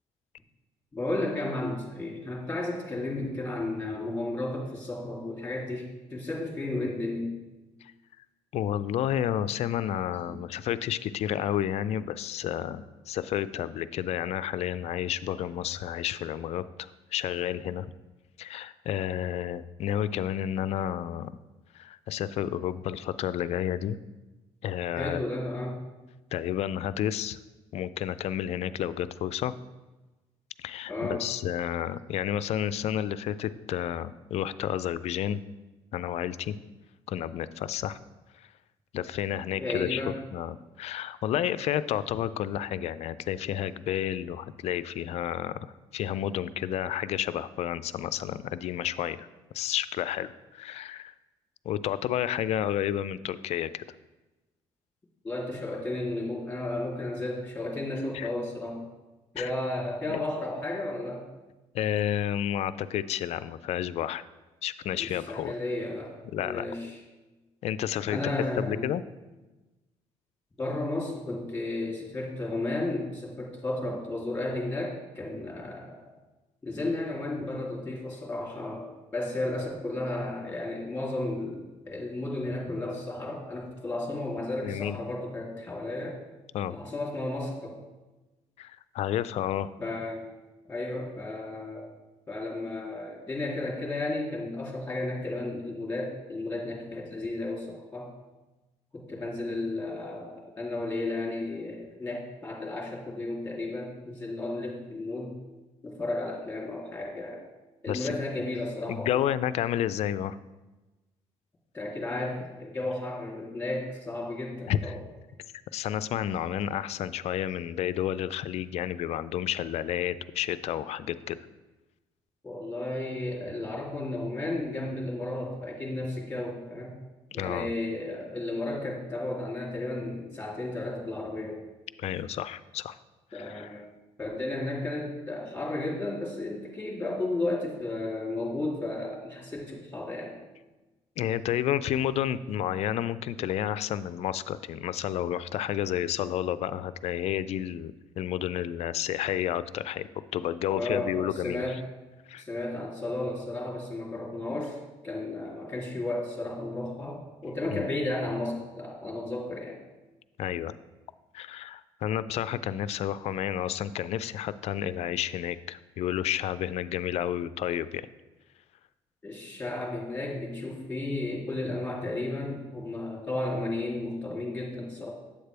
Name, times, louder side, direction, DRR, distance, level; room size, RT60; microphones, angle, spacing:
voice 1, 0.9-7.4 24.9-25.8 30.9-31.2 39.6-40.2 55.2-58.8 59.3-61.2 64.9-66.1 66.4-67.0 68.1-68.9 70.6-76.1 76.6-86.2 86.7-87.7 89.8-90.3 90.7-91.8 92.3-98.1 98.9-105.4 105.8-107.4 107.8-109.2 111.7-115.0 122.4-126.9 127.3-131.6 133.3-133.9 134.2-140.4 150.7-151.8 152.4-159.8 169.2-175.1, left 2 dB, 15° left, -2 dB, 3.0 m, -33 dB
voice 2, 8.5-17.9 18.4-21.3 21.7-24.0 24.6-25.2 26.3-27.4 27.7-29.5 30.6-35.4 35.9-36.6 37.1-38.0 38.4-38.5 38.9-40.0 40.3-45.7 45.9-49.3 49.5-51.1 51.6-53.8 58.1-58.3 59.4-59.5 60.1-60.2 61.7-64.3 64.6-65.5 66.3-66.7 67.6-68.2 68.6-69.0 84.6-85.0 86.5-86.8 88.6-89.7 107.9-108.1 108.9-110.4 114.7-115.0 115.7-121.4 127.3-127.7 132.0-133.0 133.3-133.7 141.2-151.6 152.3-152.4 157.7-157.9 160.4-160.7 161.3-168.1, left 11 dB, 65° left, 15 dB, 0.4 m, -31 dB
8.3 x 7.9 x 3.4 m, 1.1 s
supercardioid pair, 80°, 12 cm